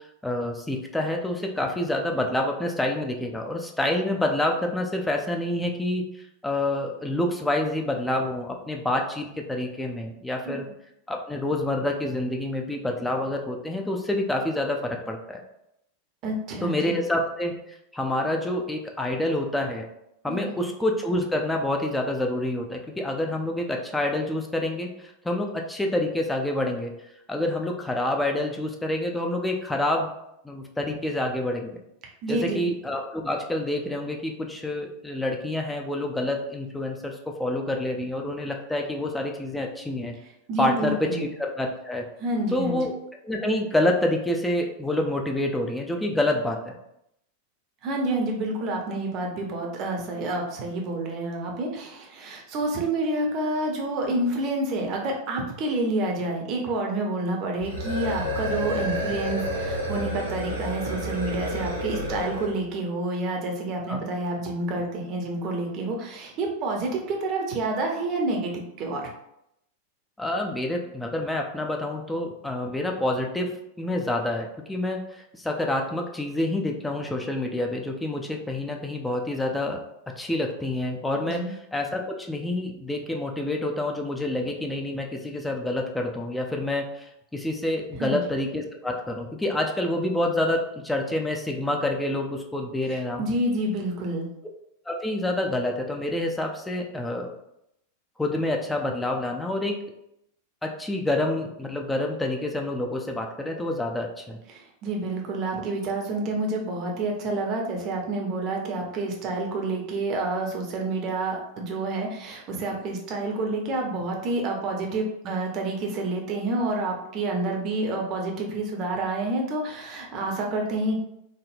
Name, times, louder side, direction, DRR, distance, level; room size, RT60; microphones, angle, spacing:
voice 1, 0.2-6.0 6.4-10.7 11.1-15.4 16.6-19.9 20.2-26.9 27.3-30.1 30.4-31.8 32.3-40.2 40.6-42.1 42.5-42.9 43.2-46.8 63.9-64.0 70.2-79.8 80.2-93.3 94.9-97.3 98.2-99.7 100.6-104.4, left 1 dB, 5° left, 1 dB, 0.4 m, -27 dB
voice 2, 16.2-17.0 20.3-20.7 32.2-32.7 40.5-41.2 42.2-42.8 47.8-69.1 81.4-81.5 88.0-88.2 92.9-94.3 104.5-121.0, right 2 dB, 35° right, 1 dB, 0.6 m, -28 dB
monster roar, 57.6-62.6, equal, 75° right, 0.7 m, -30 dB
3.4 x 2.0 x 2.5 m, 0.80 s
figure-of-eight pair, 90°, 0 cm